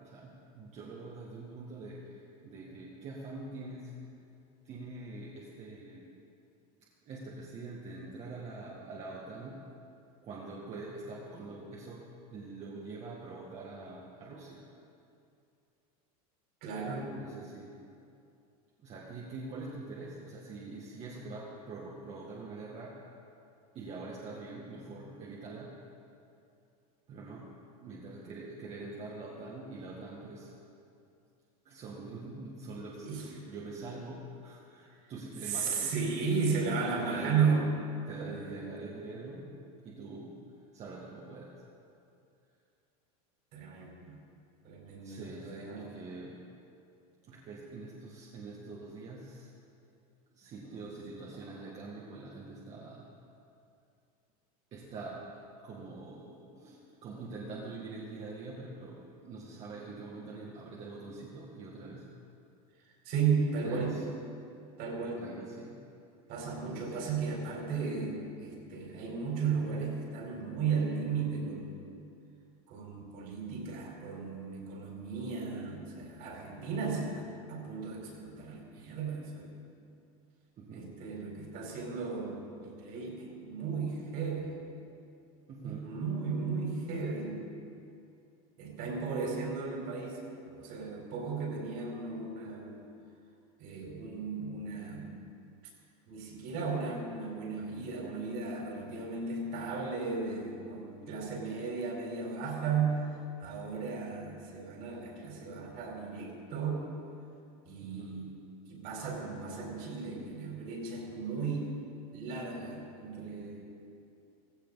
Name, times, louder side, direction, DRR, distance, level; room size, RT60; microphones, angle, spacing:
voice 1, 0.0-4.1 4.7-6.1 7.1-9.7 10.2-14.6 17.1-17.8 18.8-23.1 23.7-25.8 27.1-27.5 27.8-30.5 31.6-36.0 37.0-37.5 38.1-40.4 40.7-41.6 45.0-46.4 47.2-49.5 50.3-53.1 54.7-62.1 63.6-64.0 65.2-65.8 66.7-67.2 78.7-78.9 80.6-81.0 85.5-85.9 88.7-88.8 107.8-108.2, right 3 dB, 35° right, -4 dB, 1.9 m, -44 dB
voice 2, 16.6-17.1 33.0-33.2 35.4-37.7 38.2-38.6 43.5-44.2 44.6-45.9 63.0-64.0 64.8-65.2 66.3-71.8 72.7-79.5 80.7-84.5 85.6-87.4 88.6-90.2 90.5-92.8 93.6-95.2 96.1-103.0 103.4-106.8 107.7-108.4 108.7-111.7 112.1-113.6, right 5 dB, 55° right, -1 dB, 4.3 m, -35 dB
16.5 x 16.0 x 4.1 m, 2.5 s
supercardioid pair, 130°, 19 cm